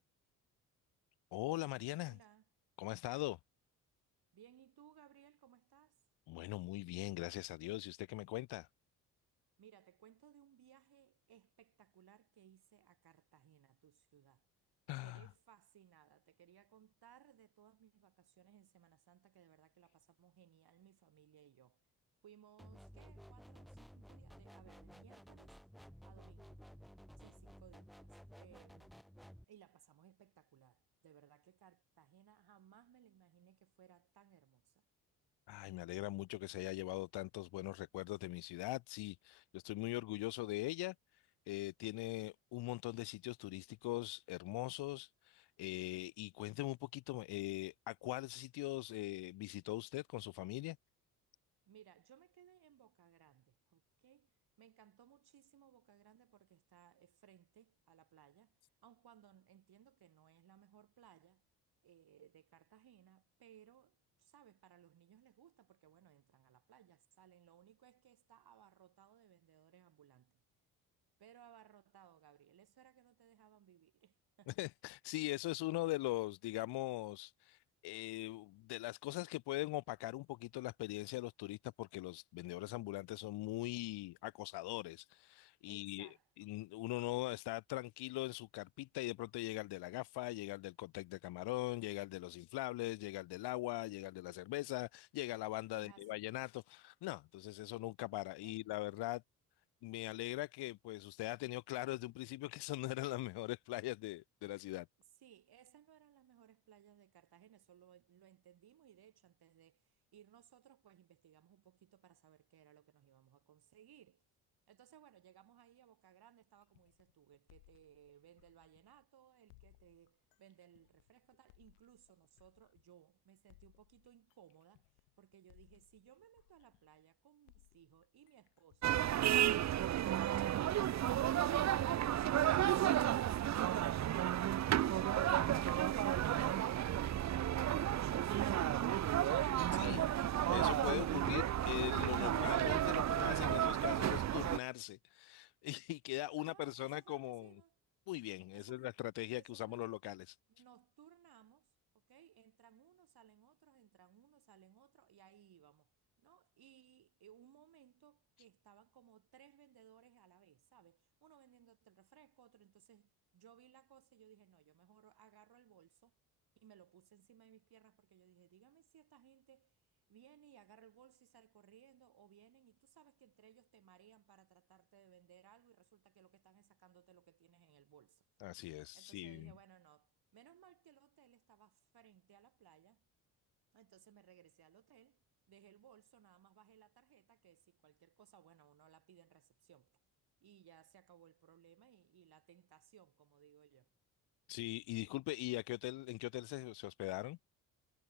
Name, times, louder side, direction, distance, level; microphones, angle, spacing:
voice 1, 1.3-2.2 2.8-3.4 6.3-8.7 14.9-15.2 35.5-50.8 74.5-86.1 86.4-99.2 99.8-104.9 139.7-140.0 140.5-147.5 148.1-150.4 178.4-179.5 194.5-197.4, left 18 dB, 65° left, 1.0 m, -41 dB
voice 2, 1.9-2.4 4.3-6.0 9.6-14.4 15.0-21.8 22.2-25.6 26.0-26.6 27.2-29.0 29.5-34.8 51.7-61.4 61.8-70.4 71.2-74.5 85.7-86.6 95.7-96.2 98.4-98.7 105.0-114.3 114.7-130.1 139.6-140.2 146.4-147.8 148.5-148.8 149.4-149.8 150.5-155.9 156.2-166.1 166.6-178.2 178.9-183.0 183.7-185.2 185.5-190.0 190.4-193.9, right 10 dB, 55° right, 4.8 m, -64 dB
sound 1, 22.6-29.4, equal, ahead, 2.1 m, -56 dB
sound 2, 116.6-119.0 119.5-123.0 123.5-127.0 127.5-131.1 131.4-135.5, left 27 dB, 85° left, 6.5 m, -67 dB
sound 3, 128.8-144.6, right 12 dB, 40° right, 0.6 m, -32 dB
hypercardioid pair, 55°, 44 cm